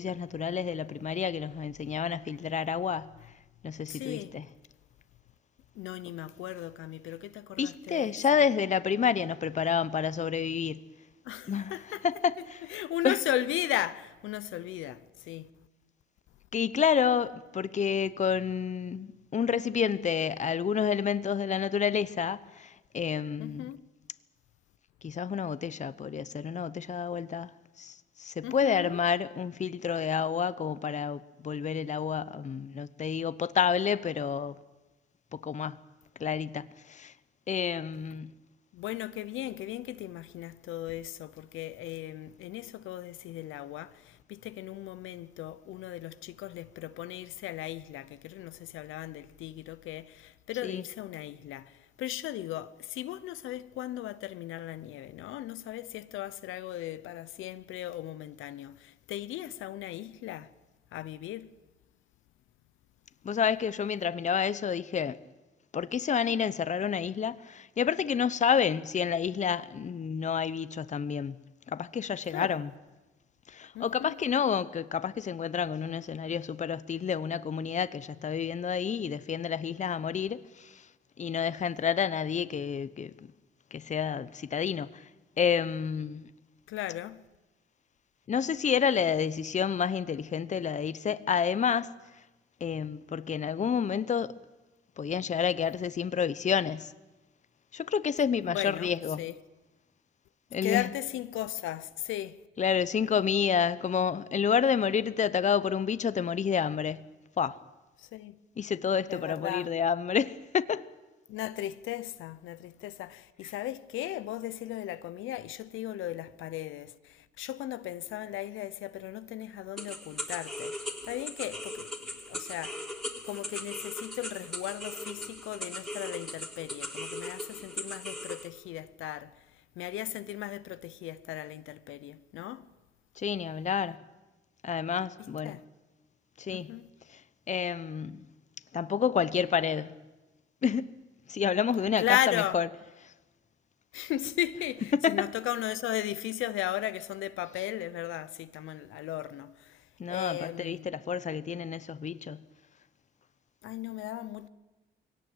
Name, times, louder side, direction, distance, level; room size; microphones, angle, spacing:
voice 1, 0.0-3.1 3.6-4.5 7.6-10.8 11.5-11.7 12.0-12.6 13.0-13.2 16.5-23.7 25.0-27.5 27.8-34.6 35.3-35.8 36.2-37.1 37.5-38.3 50.6-50.8 63.2-65.2 65.7-71.4 71.7-72.7 73.5-80.8 81.2-83.1 83.7-85.0 85.4-86.3 88.3-91.9 92.6-94.3 95.0-96.9 97.7-99.2 100.5-100.9 102.6-107.0 107.4-107.6 108.6-110.9 133.2-134.0 134.6-135.6 136.4-136.7 137.1-137.2 137.5-138.2 138.7-140.0 140.6-140.9 141.3-142.7 144.9-145.3 150.0-152.4, left 7 dB, 35° left, 0.8 m, -29 dB
voice 2, 3.9-4.4 5.8-8.2 11.2-12.0 12.7-15.5 23.4-23.8 28.4-29.0 38.7-60.5 60.9-61.5 72.3-72.6 73.7-74.1 86.7-87.2 98.4-98.9 99.2-99.4 100.6-102.4 108.0-108.4 109.1-109.7 111.3-122.8 123.2-129.3 129.8-132.7 135.2-135.6 136.5-136.9 142.0-142.6 143.9-149.8 150.1-150.9 153.6-154.5, left 13 dB, 85° left, 0.8 m, -36 dB
sound 1, 119.8-128.5, left 1 dB, ahead, 3.5 m, -39 dB
22.0 x 17.5 x 9.1 m
cardioid pair, 90°, 20 cm